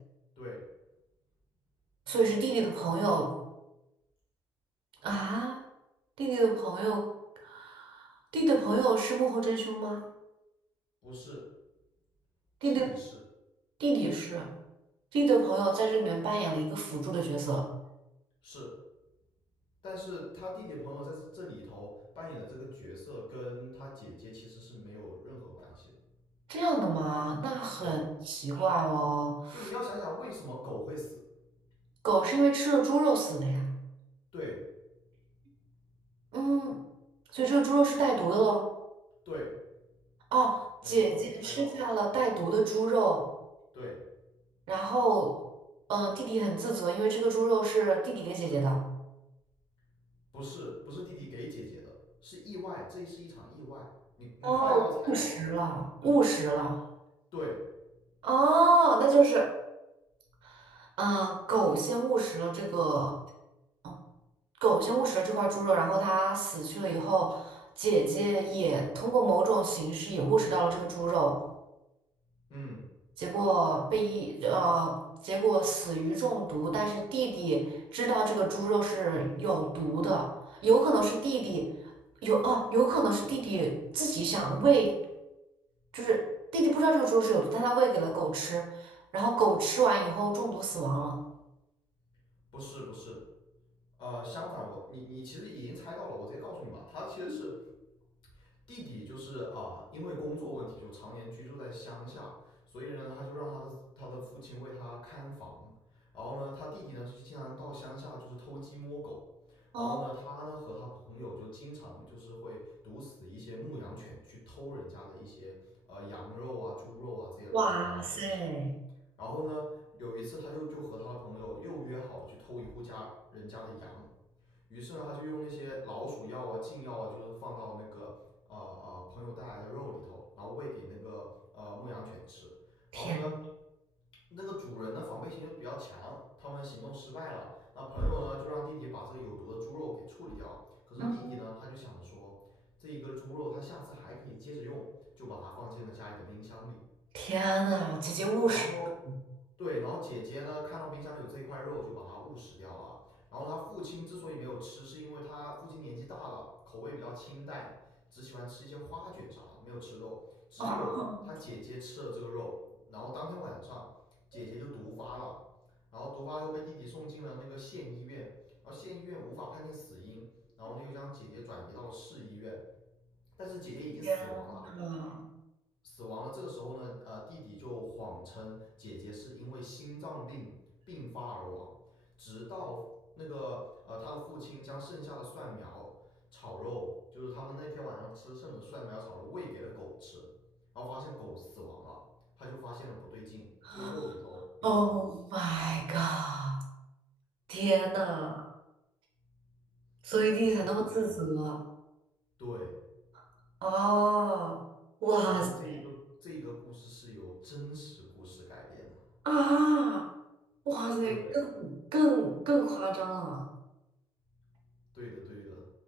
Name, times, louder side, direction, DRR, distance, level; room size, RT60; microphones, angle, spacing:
voice 1, 2.1-3.3 5.0-5.6 6.2-7.0 7.4-8.1 8.3-10.1 12.6-12.8 13.8-14.5 15.1-17.6 26.5-28.0 28.3-29.7 32.0-33.7 36.3-36.8 37.3-38.7 40.3-43.3 44.7-45.4 45.9-48.8 54.4-54.8 55.1-56.8 58.2-59.5 60.4-63.1 63.8-64.0 64.6-71.4 73.2-75.0 75.2-81.7 82.2-84.9 85.9-86.2 86.5-91.2 97.3-97.4 109.7-110.0 117.5-118.7 132.9-133.2 141.0-141.4 147.1-148.7 160.6-161.1 174.0-175.2 193.6-193.9 194.6-196.6 197.5-198.4 200.0-201.6 203.6-204.6 205.0-205.5 209.2-210.1 210.7-213.4, right 3 dB, 75° right, 1 dB, 0.7 m, -28 dB
voice 2, 11.0-11.4 12.6-13.2 18.4-18.7 19.8-26.0 27.8-28.0 29.5-31.2 34.3-34.6 39.2-39.6 40.8-41.8 43.7-44.0 50.3-51.9 52.2-53.9 54.2-55.4 57.3-57.6 72.5-72.8 92.5-93.2 94.0-97.5 98.3-109.2 109.5-115.6 115.9-118.4 119.2-124.1 124.7-128.1 128.5-131.3 131.5-132.5 132.9-133.3 134.3-142.3 142.8-144.9 145.2-146.8 148.4-148.9 149.6-161.0 161.2-162.5 162.9-163.8 164.3-165.4 165.9-168.3 168.6-170.2 170.6-172.6 173.4-174.6 175.8-180.5 180.9-181.7 182.2-182.8 183.2-185.9 186.3-190.3 190.7-192.0 192.4-195.1 200.6-201.2 202.4-202.8 205.3-206.0 206.2-209.0 211.0-211.3 214.9-215.7, left 1 dB, 65° left, -4 dB, 1.3 m, -42 dB
2.8 x 2.3 x 3.6 m, 0.95 s
supercardioid pair, 70°, 9 cm